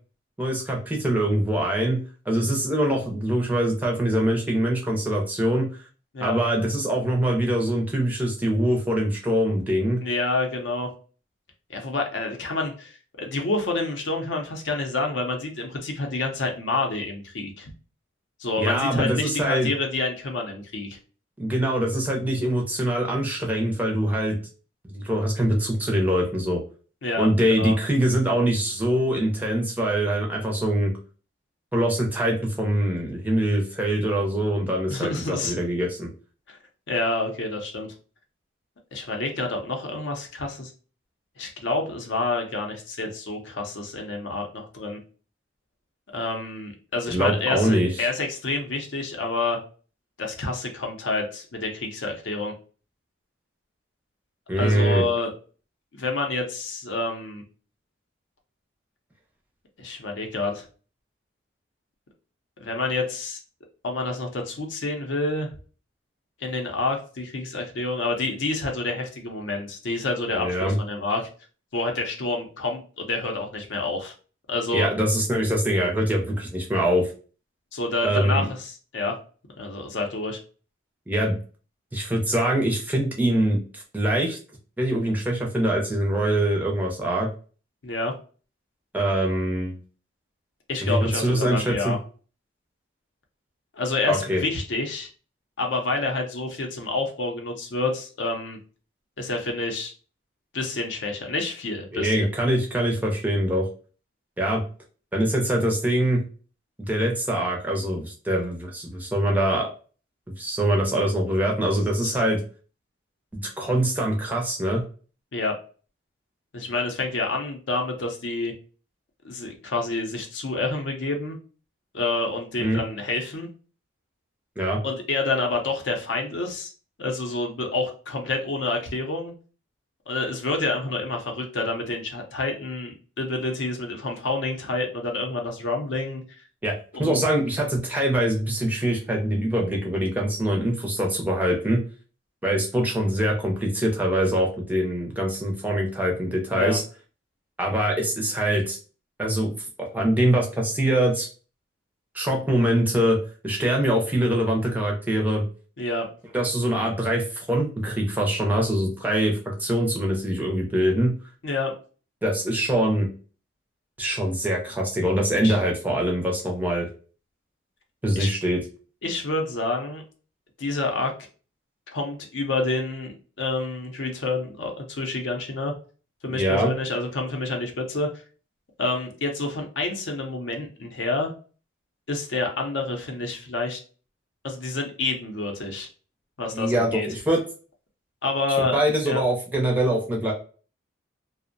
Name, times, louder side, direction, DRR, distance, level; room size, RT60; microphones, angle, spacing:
voice 1, 0.4-5.7 6.2-10.0 18.6-19.7 21.4-24.4 24.8-26.6 27.2-30.9 31.7-36.1 47.1-48.1 54.5-55.0 70.3-70.8 74.7-77.1 78.0-78.4 81.1-81.4 81.9-84.4 84.8-87.3 88.9-89.8 90.8-91.9 94.1-94.4 101.9-103.7 104.4-104.6 105.1-106.2 106.8-109.7 110.4-112.4 113.3-114.8 122.6-122.8 124.6-124.8 136.6-136.7 137.0-141.8 142.4-146.8 147.6-148.8 149.2-149.5 149.9-151.3 152.1-153.2 153.4-155.4 156.3-161.1 162.2-163.1 164.0-166.9 168.0-168.6 176.3-176.7 186.5-187.4 188.6-190.3, right 1 dB, 10° right, -1 dB, 0.4 m, -23 dB
voice 2, 10.0-10.9 11.7-17.7 18.4-21.0 27.0-27.7 34.9-35.5 36.5-36.6 36.9-37.9 38.9-40.7 41.4-45.0 46.1-49.6 50.2-52.5 54.6-55.3 55.9-57.4 59.8-60.6 62.6-63.4 63.8-65.5 66.4-71.3 71.7-74.1 74.5-74.9 77.7-78.7 78.9-79.2 79.6-80.4 87.8-88.1 90.7-92.0 93.7-95.1 95.6-98.6 99.2-99.9 100.5-102.3 112.0-112.2 115.3-115.5 116.5-118.5 119.2-121.4 121.9-123.5 124.8-126.7 127.0-129.3 130.1-136.2 137.0-137.2 146.5-146.8 155.8-156.1 161.4-161.7 165.4-165.6 168.2-168.3 169.0-170.0 170.6-171.1 171.9-175.7 176.2-178.1 178.8-181.3 182.1-183.8 184.4-185.9 186.4-187.1 188.2-188.8 189.1-189.2, left 3 dB, 65° left, 2 dB, 0.6 m, -28 dB
2.5 x 2.0 x 2.5 m, 0.38 s
head